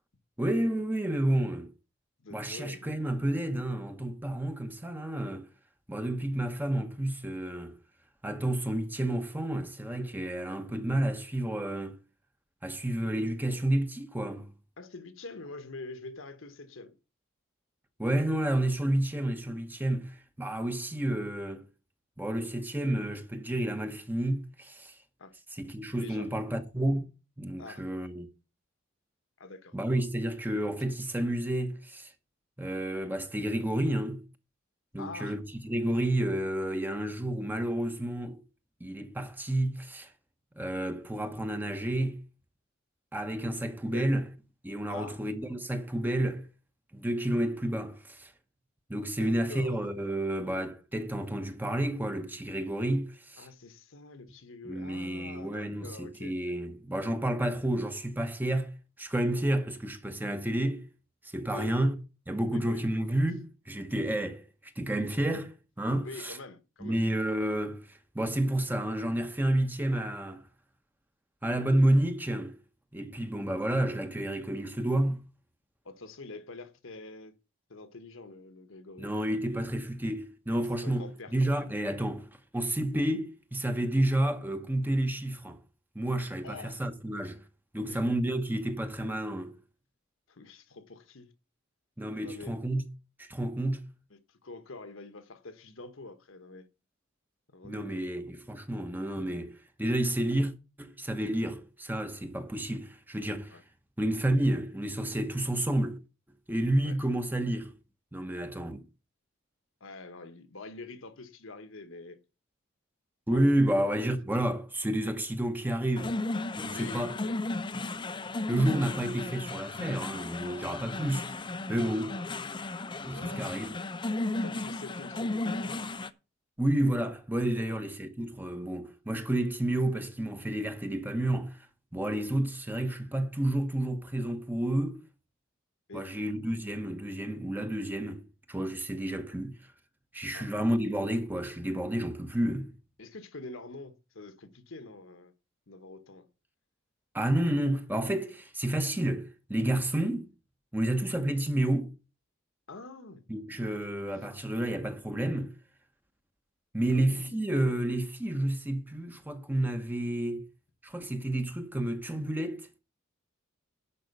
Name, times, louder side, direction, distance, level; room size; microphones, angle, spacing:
voice 1, 0.4-1.7 2.3-5.5 5.9-7.7 8.2-12.0 12.6-14.5 18.0-21.6 22.2-24.9 25.5-27.1 27.4-28.3 29.7-32.1 32.6-34.2 34.9-38.4 38.8-40.1 40.5-42.2 43.1-44.3 44.6-46.5 46.9-48.3 48.9-53.5 54.6-60.9 61.3-61.9 62.3-64.4 64.8-66.4 66.8-70.4 71.4-72.5 72.9-75.2 79.0-85.6 85.9-87.4 87.7-89.5 92.0-92.9 93.2-93.8 97.6-100.5 100.8-103.6 104.0-106.0 106.5-107.7 108.1-108.8 113.3-116.2 116.6-117.1 118.5-121.4 121.7-122.2 123.0-123.7 126.6-131.6 131.9-135.0 135.9-139.5 140.1-142.7 147.1-150.3 150.7-151.9 153.3-155.5 156.7-160.5 160.8-162.7, right 1 dB, 10° right, 1.0 m, -30 dB
voice 2, 2.2-2.9 14.8-17.0 25.2-25.3 26.0-26.3 27.6-27.8 29.4-29.7 35.0-35.4 43.9-44.1 44.9-45.2 49.2-49.7 53.4-56.4 61.5-61.7 62.5-62.9 66.0-67.0 75.8-77.3 77.7-79.1 80.5-81.3 86.4-86.8 87.8-88.0 90.3-91.3 92.2-92.5 94.1-96.7 97.5-98.0 103.5-103.6 106.8-107.0 109.8-112.2 113.3-113.4 116.7-117.4 122.1-122.2 123.1-123.9 124.4-125.9 127.5-127.8 135.9-136.1 140.3-140.5 143.0-145.3 145.7-146.3 152.7-153.3 156.9-157.4, left 3 dB, 70° left, 1.2 m, -45 dB
sound 1, 116.0-126.1, left 2 dB, 25° left, 0.5 m, -35 dB
11.0 x 5.2 x 6.6 m
head